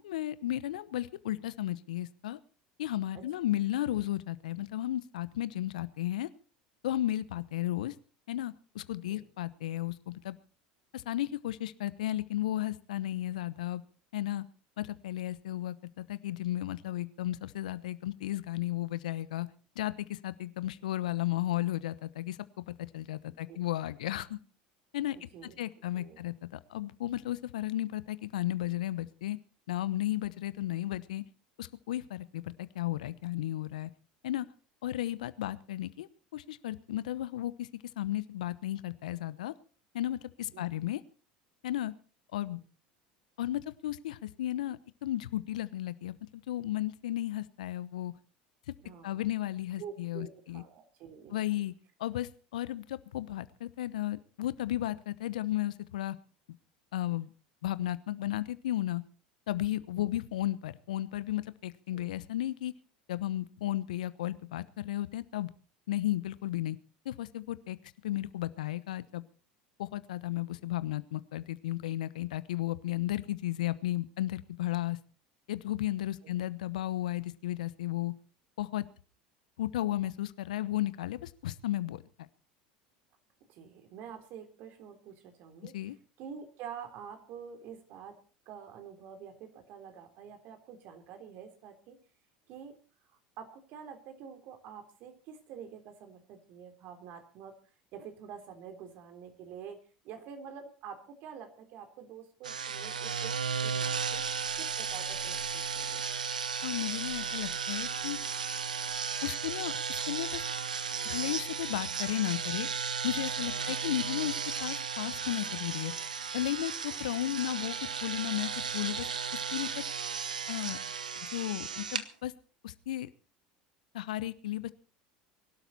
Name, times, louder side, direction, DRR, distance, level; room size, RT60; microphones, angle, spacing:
voice 1, 0.0-2.4 2.8-6.3 6.8-7.9 8.3-10.4 10.9-13.8 14.1-14.4 14.8-19.5 19.8-22.4 22.7-24.4 24.9-25.2 25.6-29.4 29.7-31.2 31.6-33.9 34.2-34.5 34.8-36.1 36.3-37.7 38.0-39.5 39.9-41.0 41.6-41.9 42.3-42.6 43.4-48.1 49.0-50.6 51.3-51.7 52.0-56.2 56.9-57.3 57.6-59.0 59.5-62.7 63.1-65.5 65.9-66.8 67.0-67.8 68.0-69.2 69.8-75.0 75.5-78.1 78.6-78.8 79.6-82.3 85.7-85.9 106.6-108.2 109.2-110.4 111.0-112.7 113.0-115.9 116.3-117.8 118.0-119.1 119.3-119.8 120.5-120.8 121.2-122.3 122.6-123.1 123.9-124.7, left 14 dB, 75° left, 16 dB, 1.0 m, -34 dB
voice 2, 23.3-23.7 25.3-25.6 25.9-26.2 40.5-40.8 48.8-49.3 49.8-51.6 59.9-60.1 61.9-62.1 76.2-76.4 83.5-85.7 86.2-88.2 88.5-92.0 92.5-92.8 93.1-97.6 97.9-99.8 100.0-104.2 104.6-106.0 113.7-113.8, right 7 dB, 55° right, 6 dB, 3.6 m, -47 dB
sound 1, 102.4-122.0, right 6 dB, 90° right, 1.1 m, -35 dB
22.5 x 12.5 x 4.2 m, 0.38 s
hypercardioid pair, 80°, 4 cm